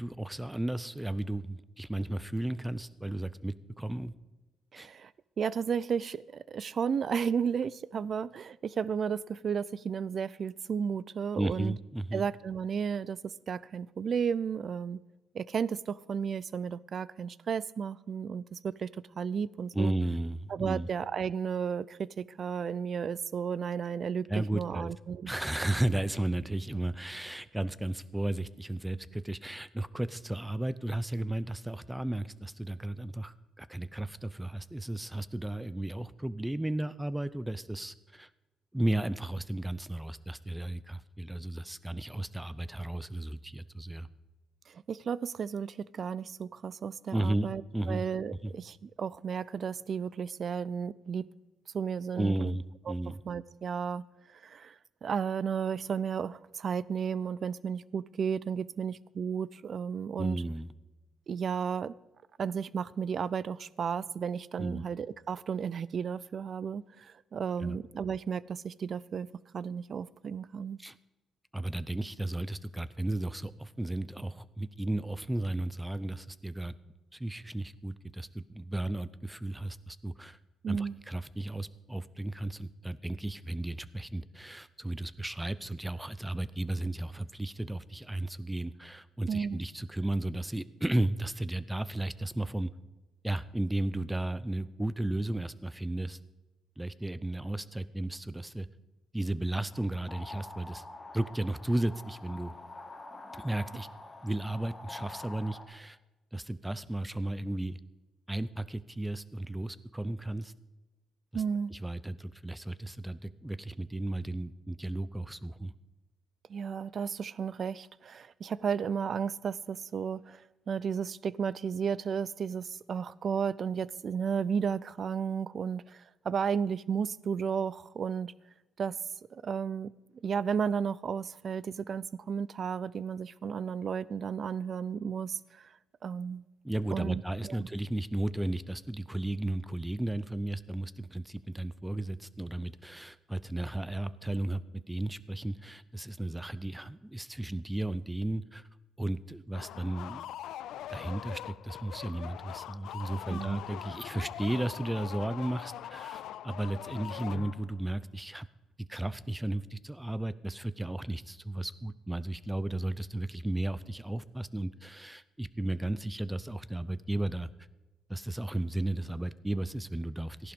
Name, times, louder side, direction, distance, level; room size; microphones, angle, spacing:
voice 1, 0.0-4.1 4.8-4.9 11.4-12.2 19.7-20.9 24.3-24.9 25.3-38.3 38.7-44.1 47.1-48.5 52.1-53.2 60.2-60.7 64.6-64.8 67.6-67.8 70.8-70.9 71.5-76.7 77.1-80.4 80.7-92.7 93.2-96.2 96.8-98.7 99.1-100.8 101.1-102.5 103.3-103.9 104.2-106.0 106.3-107.8 108.3-110.5 111.3-111.4 111.7-115.7 136.6-148.6 149.0-150.3 150.9-158.5 158.8-167.5 168.1-170.5, right 1 dB, 10° right, 0.6 m, -34 dB
voice 2, 4.7-5.1 5.4-11.7 12.1-15.0 15.3-19.9 20.5-24.3 24.5-25.3 44.7-47.6 47.9-51.2 51.7-52.6 52.9-53.0 53.3-54.1 54.4-54.8 55.0-60.4 61.3-61.9 62.4-69.3 69.5-70.8 80.6-81.0 89.3-89.6 111.3-111.7 116.5-128.3 128.8-128.9 129.3-129.9 130.2-135.7 136.0-136.5 136.9-137.7 153.3-153.6, right 7 dB, 50° right, 0.4 m, -33 dB
sound 1, 99.7-105.6, left 2 dB, 25° left, 2.0 m, -47 dB
sound 2, 149.5-157.8, left 12 dB, 80° left, 0.4 m, -42 dB
15.0 x 11.0 x 5.3 m
cardioid pair, 90°, 0 cm